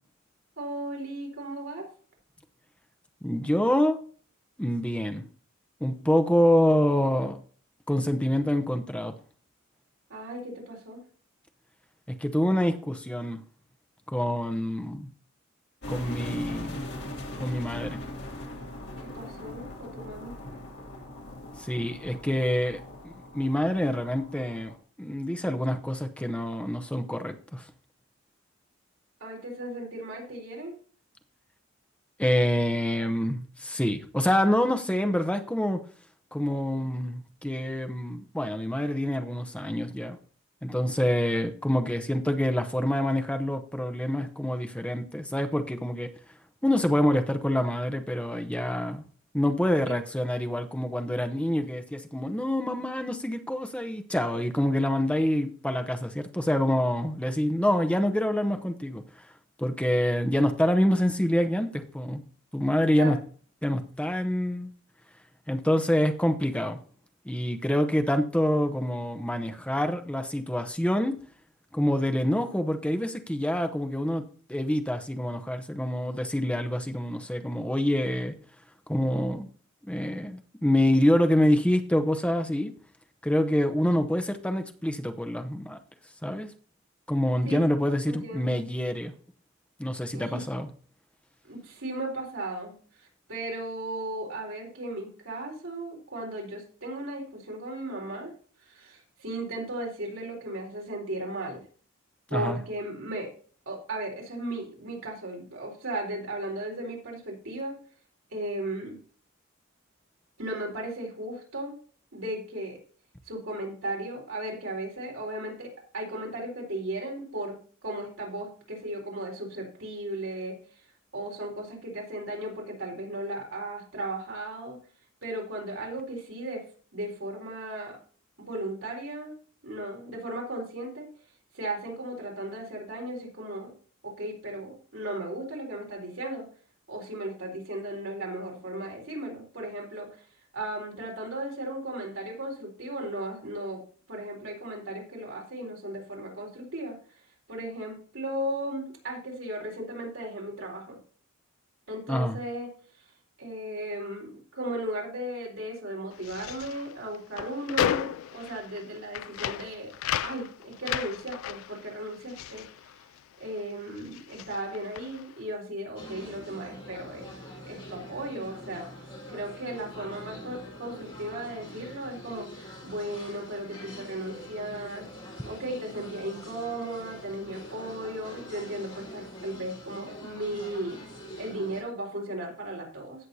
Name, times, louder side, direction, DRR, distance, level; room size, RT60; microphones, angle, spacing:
voice 1, 0.6-1.8 10.1-11.0 19.1-20.3 29.2-30.7 49.8-50.0 63.0-63.2 87.4-87.6 88.1-88.6 90.1-90.5 91.4-98.3 98.6-101.6 102.3-103.3 103.7-107.7 108.3-109.0 110.4-111.8 112.1-112.8 113.3-115.7 115.9-117.6 117.8-120.6 121.1-124.8 125.2-126.6 126.9-128.0 128.4-129.3 129.6-131.1 131.5-133.7 134.0-136.5 136.9-140.2 140.5-143.8 144.1-147.0 147.5-151.0 151.9-152.7 153.4-159.9 160.2-162.6 163.4-167.3 167.7-175.1 175.4-181.0 181.4-183.3, right 1 dB, 70° right, -1 dB, 4.2 m, -36 dB
voice 2, 3.2-4.0 4.6-5.2 5.8-7.4 7.9-9.1 12.1-13.4 14.1-15.1 15.9-16.9 17.4-18.0 21.6-22.8 23.0-27.6 32.2-35.8 36.3-40.2 40.6-46.1 46.6-49.0 49.3-59.0 59.6-62.2 62.5-63.2 63.6-64.7 65.5-66.8 67.2-71.2 71.7-74.2 74.5-78.3 78.9-79.5 79.9-82.7 83.2-85.8 86.2-86.5 87.1-89.1 89.8-90.7 102.3-102.6 152.1-152.4, left 1 dB, 5° left, 6 dB, 0.8 m, -26 dB
Desecration Of Hope (Dramatic Strings), 15.8-24.7, left 1 dB, 60° left, 2.4 m, -40 dB
sound 1, 156.1-163.6 163.9-165.4, left 10 dB, 75° left, 0.3 m, -34 dB
sound 2, 166.0-181.8, left 1 dB, 30° left, 4.8 m, -45 dB
16.5 x 6.4 x 2.7 m, 0.43 s
head